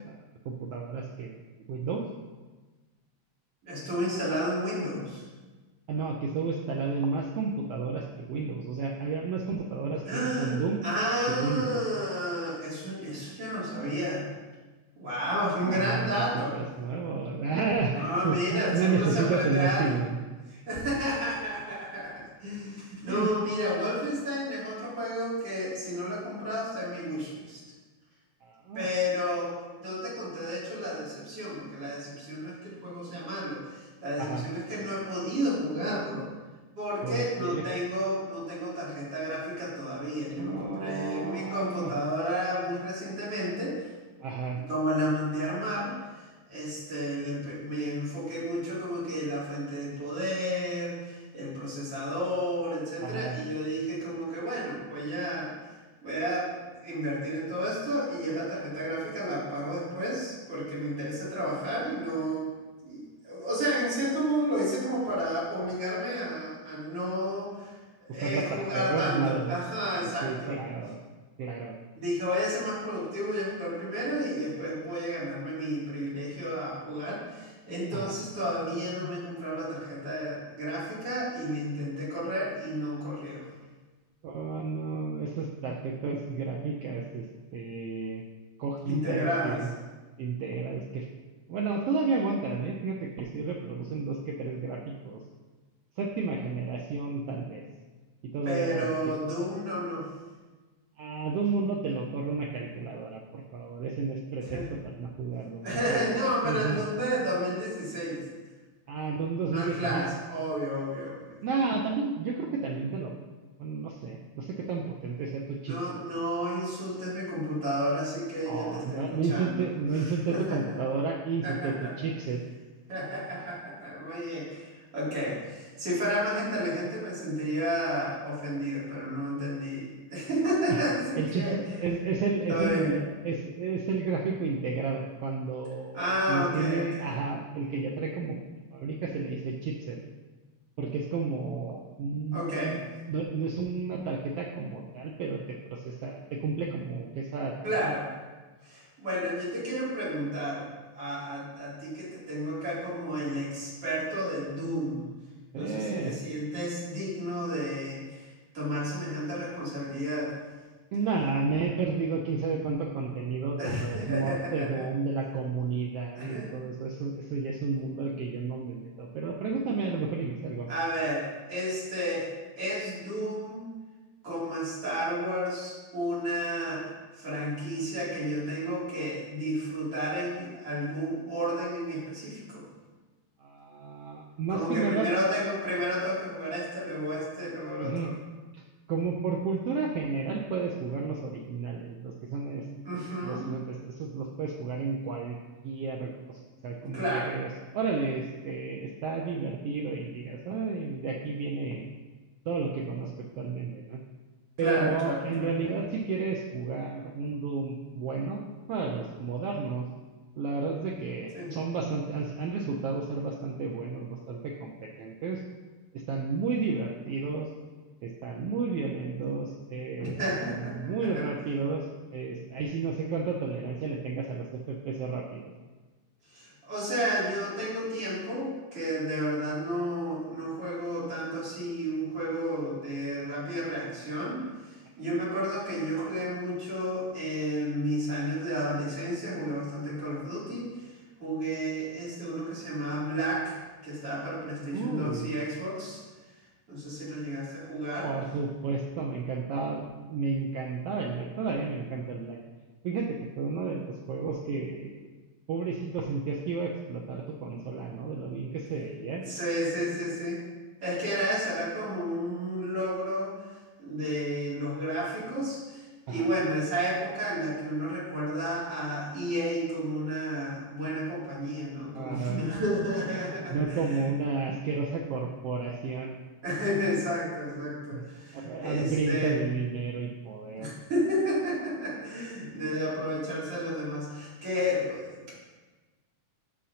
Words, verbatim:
computadoras que Windows. Estuvo instalado en Windows. Ah, no, que estuvo instalado en más computadoras que Windows. O sea, había más computadoras con, con Doom que Windows. Ah, eso, eso ya no sabía. Wow, es un gran No, pues dato. es nuevo. No, mira, No siempre se necesita aprende tener algo. Steam. No, mira, Wolfenstein es otro juego que si no lo he comprado está en mi wishlist. Ah, Pero no te conté de hecho la decepción, porque la decepción no es que el juego sea malo, la ajá, decepción es que no he podido jugarlo, porque no porque. tengo, no tengo tarjeta gráfica todavía. Yo lo compré en mi No. computadora muy recientemente, Ajá. como la mandé a armar, este, le pe- me enfoqué mucho como que en la fuente de poder, el procesador, etcétera, Ajá. y yo dije como que bueno, voy a, voy a invertir en todo esto y ya la tarjeta gráfica la pago después porque me interesa trabajar y no... y- o sea, en cierto modo lo hice como para obligarme a, a no Usar la eh, jugar tarjeta tanto. más. Ajá, Sí, exacto. claro. Claro. Dije, voy a ser más productivo, voy a jugar primero y después voy a ganarme mi privilegio a jugar. Ajá. Entonces todavía no me he comprado la tarjeta gráfica y me intenté correr y no corrió. Oh, no, esas tarjetas gráficas, este, cojitas que Integradas. integrales que, bueno, todavía aguantan, ¿eh? Fíjate que sí reproducen dos que tres gráficos. Séptima generación, tal vez. Y todavía Pero sirve. Doom no, no. A Doom uno te lo corre una calculadora, por favor. Ese no es pretexto para no jugar Doom uno. No, pero el Doom de dos mil dieciséis. Ah, Doom No el dos mil dieciséis. Clash, obvio, obvio, obvio. No, también, yo creo que también te lo. Bueno, no sé. No sé qué tan potente sea tu No, chipset. no insultes mi computadora, así que ella te Oh, está no, no insulte, escuchando. no insulte tu computadora, insulte tu chipset. Muy bien. Ok. Si fuera más inteligente me sentiría ofendido, pero no entendí. Así El que, chipset es, es el, es todo el, bien. es, es el gráfico integrado. Cuando lo Ah, ok, ok. tienes, ajá, el que ya trae como de fábrica se le dice chipset. Porque es como, Ok. mm, no, no es una tarjeta como tal, pero te procesa, te cumple como que esa tarea. Claro. Bueno, yo te quiero preguntar a, a- a ti que te tengo acá como el experto de Doom. No sé si te Eh, sientes digno de tomar semejante responsabilidad. Nada, me he perdido quién sabe cuánto contenido de los mods de Doom, de la comunidad y de todo eso. Eso, eso ya es un mundo al que yo no me meto. Pero pregúntame, a lo mejor y me salgo. A ver, este, ¿es Doom como Star Wars una franquicia que yo tengo que disfrutar en algún orden en específico? Ah, más Como que que nada, primero tengo, primero tengo que jugar este, luego este, luego el ujú, otro. como por cultura general puedes jugar los originales, los que son este, los Ujú, nuevos, esos los puedes jugar en cualquier cosa. O sea, como que claro. dices, órale, este, está divertido y digas, ay, de aquí viene todo lo que conozco actualmente, ¿no? Claro, Pero claro, en claro. realidad si quieres jugar un Doom bueno, juega los modernos. La verdad es de que Sí. son bastante, han, han resultado ser bastante buenos, bastante competentes. Están muy divertidos, están muy violentos, eh, son muy rápidos. Es- ahí sí no sé cuánta tolerancia le tengas a los F P S rápidos. O sea, yo tengo tiempo que de verdad no, no juego tanto así un juego de rápida reacción. Yo me acuerdo que yo jugué mucho en mis años de adolescencia, jugué bastante Call of Duty, jugué este uno que se llamaba Black, que estaba para PlayStation dos y Uh. Xbox. No sé si lo llegaste a jugar. Por supuesto, me encantaba, me encantaba el Black, todavía me encanta el Black. Fíjate que fue uno de los juegos que, pobrecito, sentías que iba a explotar tu consola, ¿no? De lo bien que se veía. Sí, sí, sí, sí. Es que era eso, era como un logro de los gráficos. Y Ajá, bueno, esa época en la que uno recuerda a E A como una buena compañía, ¿no? Como ajá. No como una asquerosa corporación Exacto, exacto. hambrienta de Este, dinero y poder. de aprovecharse de los demás. Que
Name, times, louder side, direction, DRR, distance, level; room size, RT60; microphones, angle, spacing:
voice 1, 0.4-1.4 1.7-2.1 5.9-10.8 11.3-11.8 15.6-20.2 20.5-20.6 23.0-23.5 28.4-28.9 34.2-34.4 37.0-37.6 40.3-41.9 44.2-44.6 53.0-53.4 68.1-69.6 70.2-71.0 71.4-71.7 77.9-78.1 84.2-87.3 87.5-88.2 88.6-89.7 90.2-91.1 91.5-95.2 96.0-97.6 98.3-98.9 101.0-106.8 108.9-110.1 111.4-113.1 113.6-115.8 118.4-122.4 130.7-130.8 131.2-138.4 138.7-140.0 140.8-142.8 143.1-147.8 155.5-156.2 160.9-170.7 183.4-185.1 187.8-188.1 188.5-188.6 188.9-192.7 192.9-195.4 195.6-201.8 202.5-204.0 204.6-208.4 208.7-209.9 210.4-215.4 215.9-217.5 218.0-220.1 220.5-225.5 244.7-245.3 248.0-252.4 252.8-255.1 255.5-259.2 266.1-266.3 271.9-272.4 273.5-276.2 277.9-278.0 278.3-280.7, right 4 dB, 85° right, 1 dB, 1.3 m, -32 dB
voice 2, 3.6-5.2 10.1-14.3 15.0-16.6 17.9-19.9 20.7-27.6 28.8-36.3 36.8-43.9 44.7-45.9 46.2-55.5 56.0-56.5 56.8-62.5 62.8-67.8 68.1-70.6 72.0-83.5 88.9-89.6 98.5-100.1 104.4-104.7 105.6-108.3 109.5-111.3 115.6-119.6 119.9-120.8 121.4-121.9 122.9-131.6 132.5-133.0 135.9-137.1 142.3-142.8 147.6-148.1 148.6-150.7 150.9-155.0 155.5-158.3 158.5-160.4 163.6-164.8 166.2-166.5 170.7-172.3 172.6-173.7 174.2-176.9 177.2-182.6 184.5-188.1 192.8-193.5 196.8-197.3 204.6-205.5 211.3-211.5 220.0-221.2 226.3-240.9 241.2-246.0 246.7-248.1 259.2-260.4 260.8-263.5 263.8-274.1 276.4-279.4 280.6-285.3, equal, 50° right, -8 dB, 3.6 m, -32 dB
11.5 x 6.3 x 2.8 m, 1.3 s
omnidirectional pair, 3.4 m